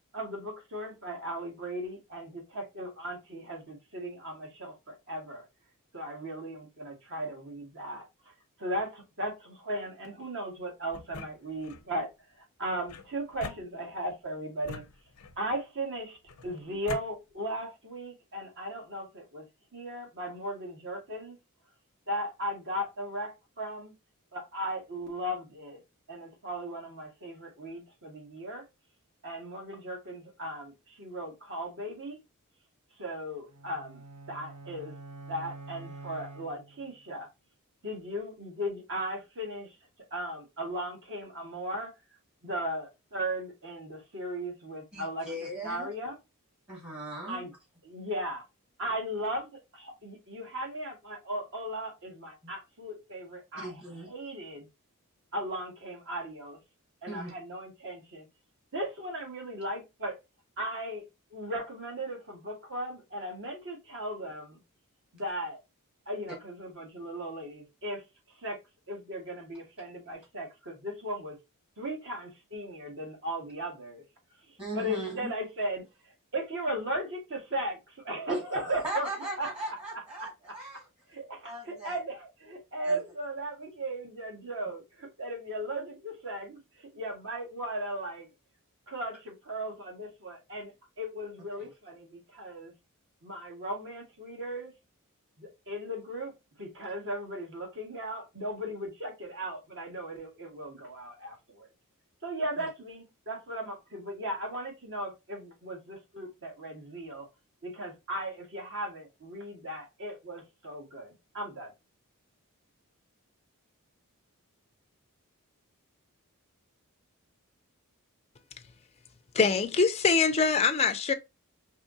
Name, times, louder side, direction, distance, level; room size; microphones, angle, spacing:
voice 1, 0.1-5.4 5.9-8.0 8.6-12.1 12.3-14.8 15.4-19.4 19.7-21.4 22.1-23.9 24.3-25.8 26.1-28.6 29.2-32.2 33.0-34.0 34.3-34.9 35.3-37.3 37.8-39.7 40.1-41.9 42.4-45.3 45.6-46.2 47.3-47.5 47.8-48.4 48.8-53.7 54.1-54.7 55.3-56.6 57.0-58.3 58.7-60.2 60.6-61.0 61.3-64.6 65.1-65.6 66.0-68.0 68.4-68.6 68.9-71.4 71.8-74.0 74.5-75.8 76.3-79.1 79.4-79.5 80.2-80.6 81.1-88.3 88.9-90.7 91.0-92.7 93.2-94.7 95.4-96.3 96.6-101.7 102.2-107.3 107.6-111.7, right 1 dB, 60° right, 1.7 m, -37 dB
Opening and closing metal mailbox, 10.9-11.9 12.9-14.1 14.6-15.5 16.3-17.1, left 4 dB, 85° left, 0.6 m, -44 dB
sound 1, 33.5-37.0, right 3 dB, 90° right, 0.7 m, -46 dB
voice 2, 44.9-45.9 46.7-47.5 53.6-54.1 57.1-57.3 74.6-75.3 78.3-78.4 78.7-80.9 81.4-82.0 82.8-83.0 91.6-91.7 102.6-102.7, right 1 dB, 30° right, 1.7 m, -38 dB
voice 3, 119.3-121.1, left 5 dB, 30° left, 0.4 m, -24 dB
4.6 x 3.0 x 2.6 m
head